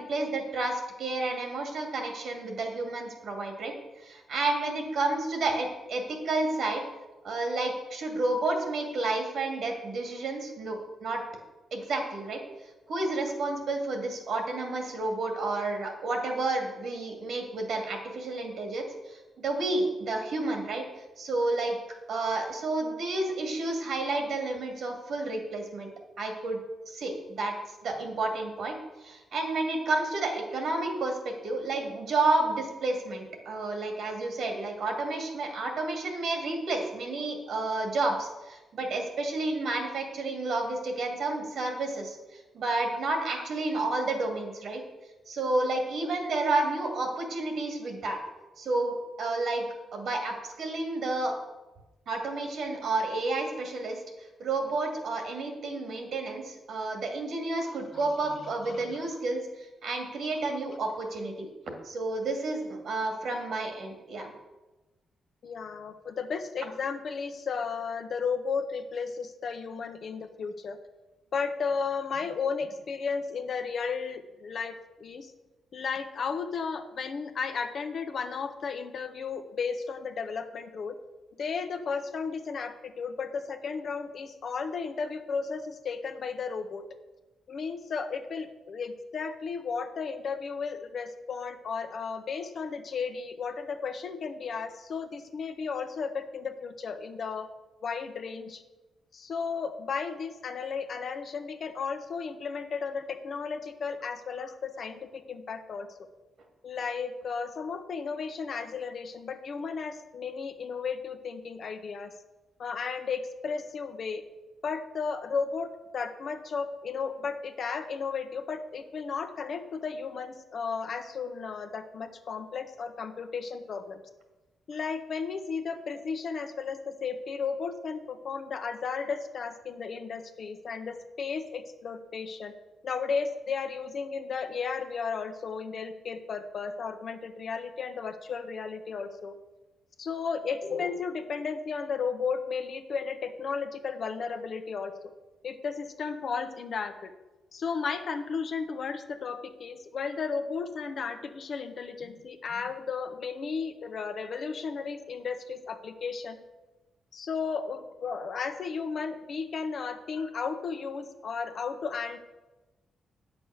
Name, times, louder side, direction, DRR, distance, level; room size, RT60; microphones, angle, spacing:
voice 1, 0.0-3.7 4.0-6.8 7.2-11.2 11.7-12.4 12.9-20.8 21.2-21.8 22.1-25.9 26.2-26.6 26.9-27.5 27.8-42.2 42.5-44.8 45.3-48.2 48.6-49.7 49.9-51.3 52.1-54.0 54.4-61.5 61.8-64.3, right 2 dB, 70° right, 3 dB, 2.2 m, -30 dB
voice 2, 57.9-59.0 65.4-70.8 71.3-75.3 75.7-81.0 81.4-86.8 87.5-97.5 97.8-98.6 99.1-105.9 106.6-112.1 112.6-114.2 114.6-124.0 124.7-132.5 132.8-139.3 140.0-144.9 145.4-147.1 147.5-156.4 157.1-162.2, left 5 dB, 60° left, 7 dB, 0.9 m, -34 dB
8.8 x 6.2 x 6.4 m, 1.1 s
cardioid pair, 80°, 0 cm